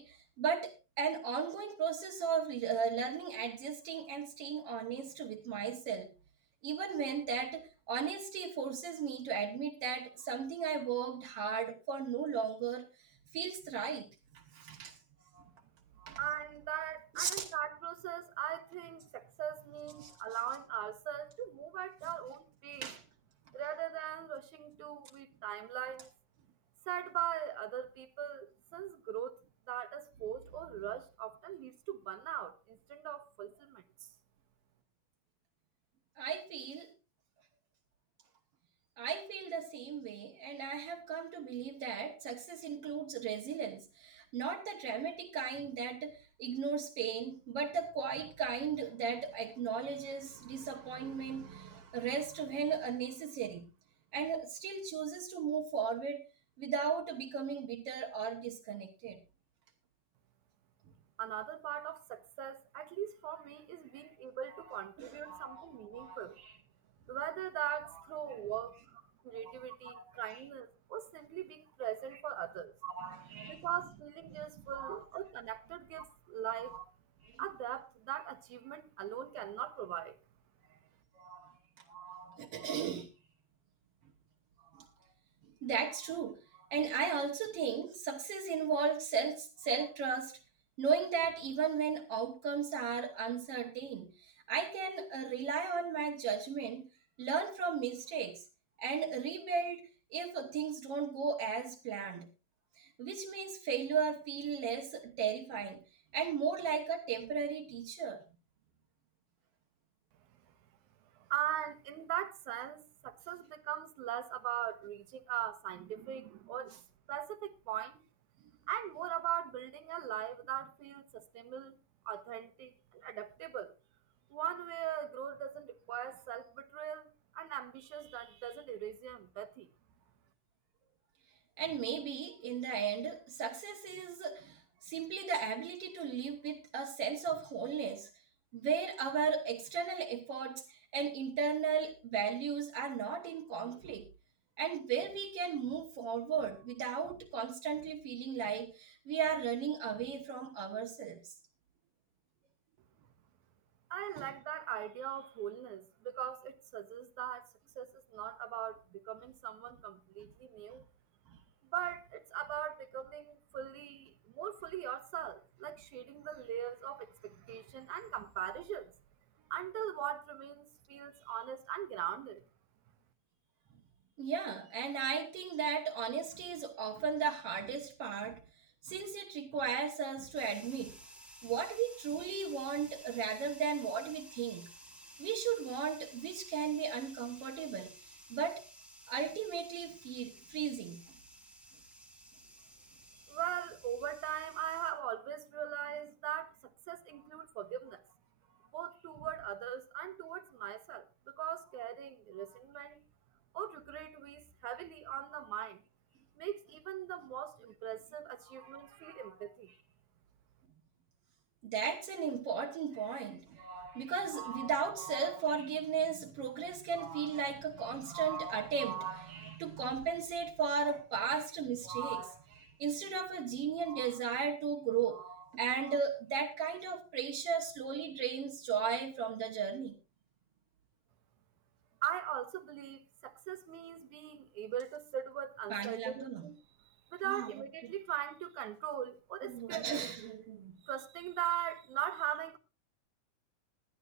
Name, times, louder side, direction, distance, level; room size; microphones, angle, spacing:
voice 1, 0.0-6.1 6.6-12.9 13.3-14.1 14.3-15.0 15.3-15.4 16.0-16.2 17.2-17.4 20.0-20.1 22.8-23.0 36.2-36.9 39.0-53.7 54.1-56.2 56.6-59.2 65.0-66.5 69.8-70.0 70.3-70.4 72.8-73.7 74.3-74.4 74.7-75.0 76.0-76.1 76.7-76.8 77.2-77.4 81.2-81.5 81.9-83.1 84.7-84.9 85.6-90.4 90.8-96.9 97.2-98.4 98.8-99.8 100.1-102.3 102.8-105.8 106.1-108.2 131.6-138.1 138.5-144.1 144.6-151.3 154.2-154.3 174.2-178.4 178.8-180.9 181.4-184.7 185.2-188.6 189.1-191.0 208.6-209.3 211.6-230.0 235.7-236.4 237.3-237.5 239.5-240.8, right 7 dB, 60° right, 1.9 m, -36 dB
voice 2, 16.2-22.9 23.5-26.1 26.9-29.4 29.7-33.8 61.2-66.4 67.1-69.0 69.2-72.7 73.5-76.8 77.4-80.2 111.3-116.8 117.1-118.0 118.7-121.8 122.1-123.7 124.3-129.7 153.9-157.5 157.8-160.8 161.7-168.9 169.5-172.4 193.3-198.0 198.7-203.0 203.5-205.8 206.4-209.7 232.0-236.6 237.1-239.9 240.8-242.6, right 12 dB, 85° right, 2.4 m, -40 dB
sound 1, 180.3-194.9, right 1 dB, ahead, 1.3 m, -56 dB
20.5 x 12.0 x 2.5 m
omnidirectional pair, 3.3 m